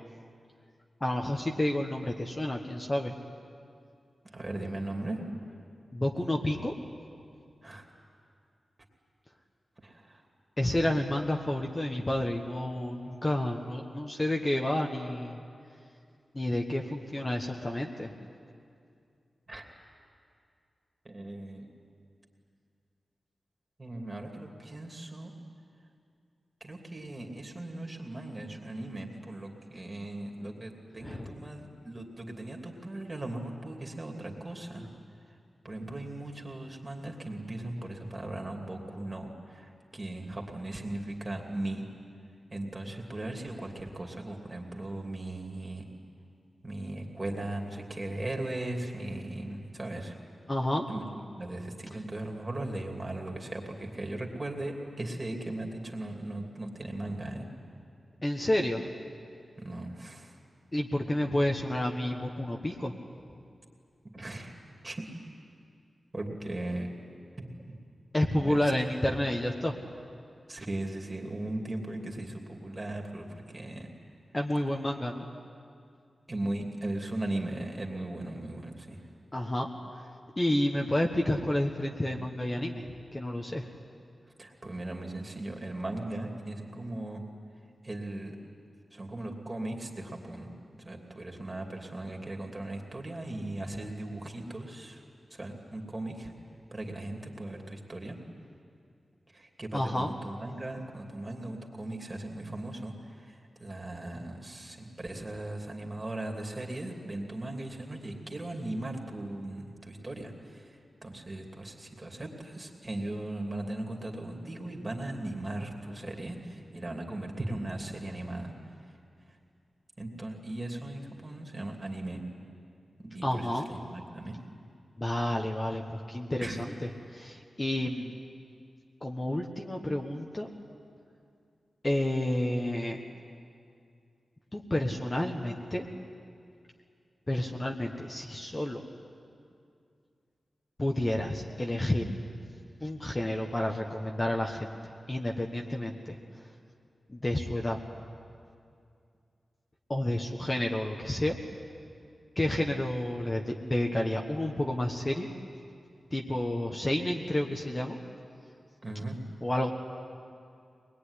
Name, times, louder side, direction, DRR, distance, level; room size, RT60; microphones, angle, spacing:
voice 1, 1.0-3.1 5.9-6.7 10.6-15.4 16.3-18.1 31.0-31.5 34.8-34.9 50.5-50.9 58.2-58.9 60.7-62.9 68.1-69.8 74.3-75.3 79.3-79.7 79.9-80.1 80.4-83.7 99.7-100.1 123.2-123.7 125.0-128.2 129.0-130.5 131.8-133.0 134.5-135.9 137.3-138.8 140.8-142.1 142.8-144.8 145.1-146.5 147.1-147.8 149.9-151.4 152.3-155.3 156.1-158.0 159.4-159.7, left 1 dB, 20° left, 1 dB, 1.3 m, -30 dB
voice 2, 4.3-5.3 7.6-7.9 9.8-10.2 19.5-19.7 21.0-21.7 23.8-25.3 26.6-34.9 35.6-41.8 42.5-45.8 46.6-50.1 50.9-51.0 51.3-57.5 59.6-60.3 64.1-64.5 64.8-65.0 66.1-66.9 68.5-68.6 70.5-73.3 73.5-73.9 76.3-79.0 84.4-87.2 87.8-88.4 88.9-90.5 90.8-95.0 95.3-96.3 96.7-98.2 99.3-110.7 111.0-118.5 120.0-122.2 123.0-124.3 126.4-126.6 158.8-159.2, right 1 dB, 25° right, 1 dB, 2.9 m, -38 dB
24.0 x 21.0 x 9.9 m, 2.4 s
wide cardioid pair, 160°, 0 cm